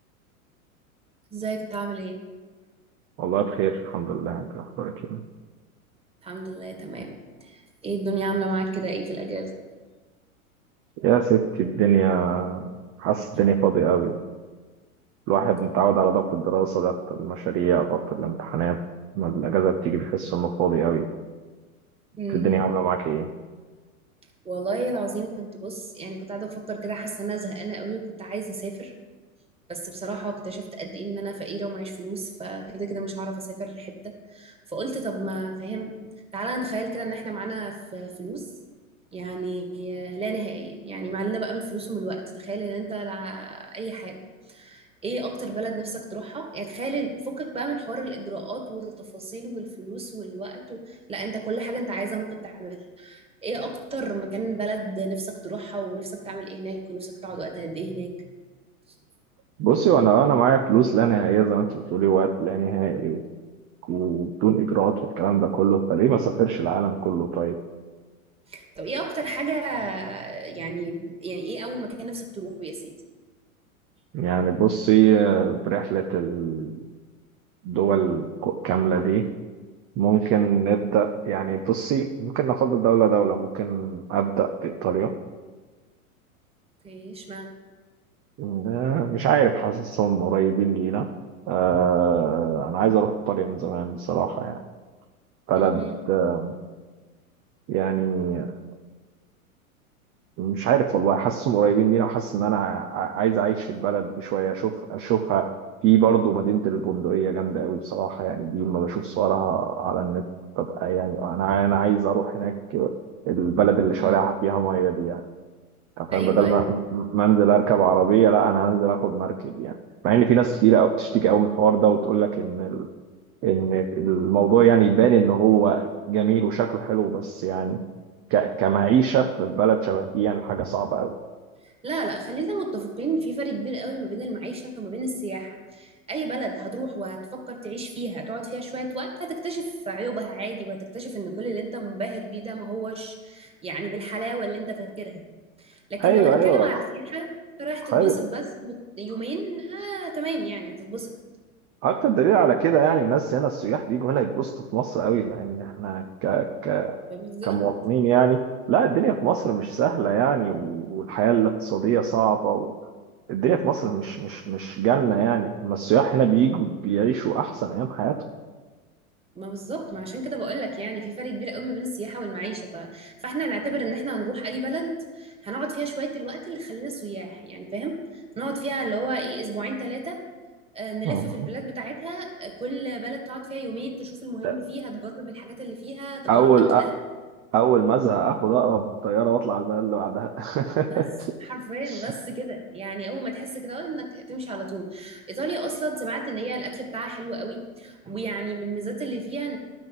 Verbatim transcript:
ازيك تعمل ايه؟ والله بخير الحمد لله. انت اخبارك ايه؟ الحمد لله تمام. ايه الدنيا عاملة معاك كده ايه في الأجازة؟ يا ستي الدنيا، حاسس الدنيا فاضية قوي. الواحد متعود على ضغط الدراسة، ضغط المشاريع، ضغط الامتحانات. لما الأجازة بتيجي بحس إنه فاضي قوي. انت مم. الدنيا عاملة معاك ايه؟ والله العظيم كنت بص يعني كنت قاعدة بفكر كده، حاسة ان انا زهقانة قوي وكنت عايزة اسافر. بس بصراحة اكتشفت قد ايه ان انا فقيرة ومعيش فلوس، فكده كده مش هعرف اسافر لحتة. فقلت طب ما فاهم، تعالى نتخيل كده ان احنا معانا ف- فلوس يعني لا نهائية، يعني معانا بقى من الفلوس ومن الوقت. تخيل ان انت لا اي حاجة. ايه اكتر بلد نفسك تروحها؟ يعني تخيل فكك بقى من حوار الاجراءات والتفاصيل والفلوس والوقت و... لا انت كل حاجه انت عايزها ممكن تعملها. ايه اكتر مكان بلد نفسك تروحها ونفسك تعمل ايه هناك ونفسك تقعد وقت قد ايه هناك؟ بصي، وأنا أنا معايا فلوس لا نهائية زي ما أنت بتقولي، وقت لا نهائي وبدون إجراءات والكلام ده كله، فليه ما سافرش العالم كله طيب؟ طب ايه اكتر حاجه، يعني يعني ايه اول مكان نفسك تروحه يا سيدي؟ يعني بصي، آه، برحلة الدول كاملة دي ممكن نبدأ. يعني بصي، ممكن ناخد دولة دولة. ممكن أبدأ بإيطاليا. اوكي اشمعنى؟ آه، مش عارف، حاسسهم قريبين لينا. آه، أنا عايز أروح إيطاليا من زمان بصراحة يعني. مهم. بلد آه، يعني مش عارف والله، حاسسهم قريبين لينا، وحاسس إن أنا ع- عايز أعيش في البلد دي شوية، أشوف أشوفها. في برضه مدينة البندقية جامدة أوي بصراحة، يعني دي لما بشوف صورها على النت ببقى يعني أنا أنا عايز أروح هناك. البلد اللي مم. شوارعها فيها مية دي يعني. فاهم؟ ايوه بدل ايوه. ما ما انزل اركب عربيه، لا انا هنزل اخد مركب يعني. مع ان في ناس كتير قوي بتشتكي قوي من الحوار ده، وتقول لك ان ال... ان الموضوع يعني يبان ان هو جميل وشكله حلو، بس يعني ك... كمعيشه في البلد شبه دي يعني حاجه صعبه قوي. لا لا، خلينا متفقين ان في فرق كبير قوي ما بين المعيشه وما بين السياحه. اي بلد هتروح وهتفكر تعيش فيها تقعد فيها شويه وقت هتكتشف عيوبها عادي، وهتكتشف ان كل اللي انت منبهر بيه ده ما هوش يعني بالحلاوه اللي انت فاكرها. لكن لو ايوه هنتكلم على ايوه السياحه، انت رايح تتبسط ايوه. بس يومين، آه تمام يعني تتبسط. اكتر دليل على كده يعني الناس هنا، السياح بيجوا هنا يتبسطوا في مصر قوي، لان احنا ك ك بالظبط. كمواطنين يعني، لا الدنيا في مصر مش سهله يعني، والحياه الاقتصاديه صعبه. الدنيا في مصر مش مش مش جنة يعني. اما السياح هنا بيجوا بيعيشوا أحسن أيام حياتهم. ما بالظبط، ما عشان كده بقول لك يعني في فرق كبير قوي ما بين السياحه والمعيشه. ف... فاحنا نعتبر ان احنا هنروح اي بلد هنقعد فيها شويه الوقت اللي خلينا سياح، يعني فاهم؟ نقعد فيها اللي هو ايه اسبوعين ثلاثه، نلف في البلاد مم. بتاعتها. آه، كل بلد تقعد فيها يومين، تشوف المهم فيها، تجرب الحاجات اللي فيها، تجرب أول اكلها. أول ما أزهق آخد أقرب طيارة وأطلع على البلد اللي بعدها. بس حرفيا بس كده، يعني اول ما تحس كده أول انك تمشي على طول. ايطاليا اصلا سمعت ان هي الاكل بتاعها حلو قوي، ويعني من الميزات اللي فيها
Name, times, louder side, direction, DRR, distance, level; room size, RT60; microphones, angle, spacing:
voice 1, 1.3-2.2 6.2-9.5 22.2-22.5 24.5-28.9 29.7-38.5 39.1-44.2 44.5-58.1 68.5-72.9 83.1-83.3 86.8-87.5 95.6-96.0 114.0-114.2 116.1-116.8 121.1-121.2 131.6-145.2 145.6-146.8 147.1-147.3 147.6-151.1 157.1-157.7 169.4-180.2 180.7-186.9 190.9-191.1 191.4-199.6, right 3 dB, 15° right, 2 dB, 1.8 m, -32 dB
voice 2, 3.2-5.2 11.0-12.7 13.0-14.2 15.3-18.8 19.2-21.1 22.3-23.3 59.6-63.2 63.9-67.6 74.1-76.9 77.6-79.2 80.0-85.1 88.4-91.1 91.5-94.6 95.5-96.5 97.7-98.5 100.4-105.5 105.8-110.2 110.6-112.9 113.2-115.2 116.0-119.7 120.0-122.9 123.4-127.8 128.3-131.1 146.0-146.8 147.9-148.1 151.8-157.0 157.5-162.7 163.3-168.2 181.0-181.2 184.4-184.6 186.3-186.9 187.5-191.1 191.9-192.1, right 9 dB, 30° right, 4 dB, 0.7 m, -22 dB
12.0 x 6.0 x 7.2 m, 1.3 s
hypercardioid pair, 100°, 43 cm